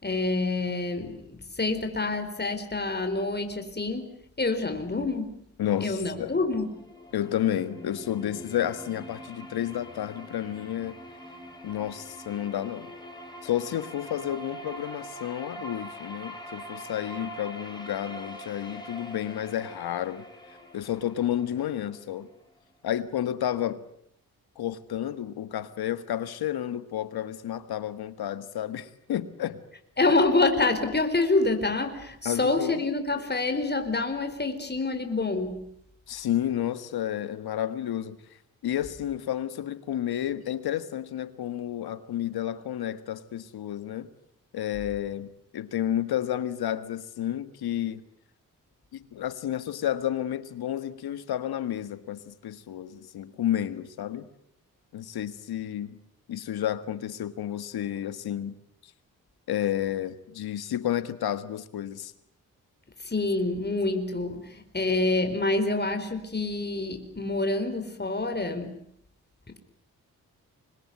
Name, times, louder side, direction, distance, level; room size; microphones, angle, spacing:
voice 1, 0.0-5.4 5.8-6.8 30.0-35.6 63.0-68.8, left 3 dB, 25° left, 4.7 m, -27 dB
voice 2, 5.6-6.4 7.1-10.9 11.6-12.9 13.4-20.2 20.7-22.3 22.8-23.8 24.5-29.6 32.2-32.8 36.1-38.2 38.6-44.1 44.5-45.3 45.5-48.0 48.9-54.3 54.9-56.0 56.3-58.6 59.5-62.1, left 11 dB, 80° left, 1.7 m, -31 dB
sound 1, 6.5-22.4, equal, 10° left, 7.0 m, -44 dB
25.0 x 22.0 x 9.5 m
supercardioid pair, 45°, 37 cm